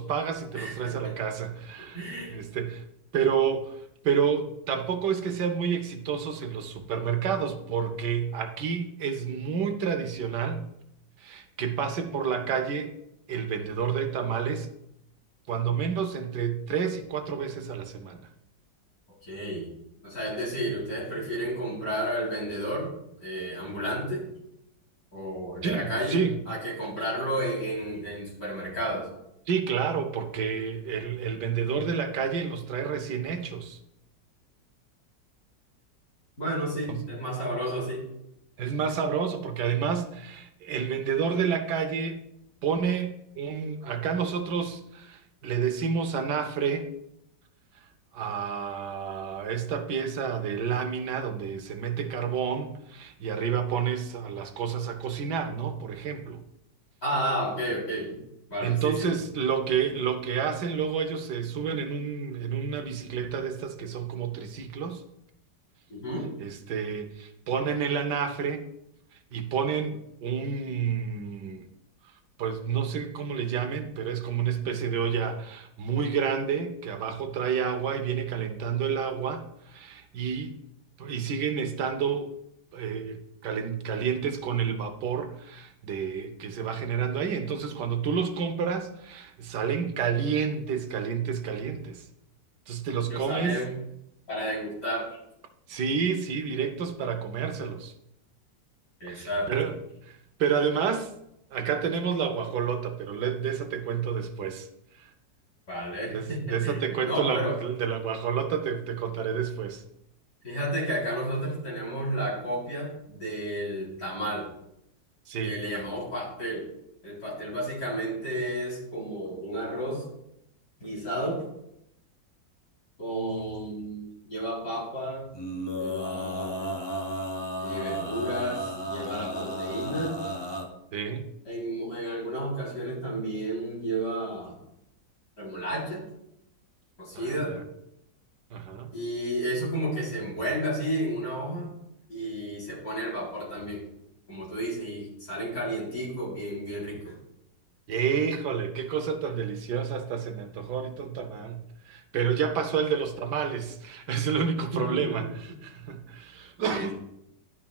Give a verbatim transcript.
pagas y te los traes a la casa. Este, pero, pero tampoco es que sean muy exitosos en los supermercados, porque aquí es muy tradicional que pase por la calle el vendedor de tamales cuando menos entre tres y cuatro veces a la semana. Ok, o sea, es decir, ¿ustedes prefieren comprar al vendedor eh, ambulante o de sí, la calle sí. a que comprarlo en, en, en supermercados? Sí, claro, porque el, el vendedor de la calle los trae recién hechos. Bueno, sí, es más sabroso, sí. Es más sabroso porque además el vendedor de la calle pone un... Acá nosotros le decimos anafre a esta pieza de lámina donde se mete carbón y arriba pones las cosas a cocinar, ¿no? Por ejemplo. Ah, ok, ok. Vale, entonces sí, sí. Lo que, lo que hacen luego ellos se suben en, un, en una bicicleta de estas que son como triciclos, uh-huh. este, ponen el anafre y ponen un, pues no sé cómo le llamen, pero es como una especie de olla muy grande que abajo trae agua y viene calentando el agua y, y siguen estando eh, calientes con el vapor De, que se va generando ahí. Entonces cuando tú los compras salen calientes, calientes, calientes. Entonces te los Yo comes para degustar. Sí, sí, directos para comérselos. Exacto. Pero, pero además acá tenemos la guajolota, pero de esa te cuento después. Vale. De, de esa te cuento, no, la, pero... de la guajolota te, te contaré después. Fíjate que acá nosotros tenemos la copia del tamal. Sí. Que le llamamos pastel. El pastel básicamente es como un arroz guisado con... lleva papa, no. lleva verduras, lleva la proteína. Sí. En, en algunas ocasiones también lleva remolacha cocida. Ajá. Y eso como que se envuelve así en una hoja y se pone al vapor también. Como tú dices, y salen calienticos, bien, bien ricos. Híjole, qué cosa tan deliciosa, hasta se me antojó ahorita un tamal. Pero ya pasó el de los tamales, es el único problema.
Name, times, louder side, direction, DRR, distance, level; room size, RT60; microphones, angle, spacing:
voice 1, 0.0-2.0 2.3-2.8 3.1-10.7 11.2-12.9 13.3-14.7 15.5-18.2 25.6-26.4 29.5-33.8 36.9-37.0 38.6-42.2 42.6-46.9 48.1-56.4 58.6-65.0 66.4-68.7 69.3-71.7 72.4-80.6 81.0-82.3 82.7-92.1 92.7-93.6 95.7-97.9 99.1-99.7 100.1-101.1 101.5-104.7 105.0-105.1 106.1-109.8 115.3-115.5 130.9-131.2 137.1-137.6 138.5-138.9 147.9-156.9, right 7 dB, 75° right, 8 dB, 1.4 m, -29 dB
voice 2, 0.5-1.2 1.8-2.4 19.2-19.7 20.0-22.9 23.2-24.3 25.1-29.1 36.4-38.1 57.0-58.2 58.5-59.1 65.9-66.3 93.1-93.8 94.3-95.2 99.0-99.8 105.7-107.6 110.4-114.5 115.4-116.7 117.0-120.1 120.8-121.5 123.0-125.3 125.8-126.7 127.6-130.2 131.5-134.6 135.4-136.1 137.0-137.6 138.9-141.7 142.1-143.9 144.3-147.2 156.6-156.9, right 1 dB, 50° left, -6 dB, 3.9 m, -32 dB
Male singing, 125.3-130.7, equal, 20° left, 0.8 m, -33 dB
11.5 x 8.7 x 2.3 m, 0.79 s
omnidirectional pair, 1.9 m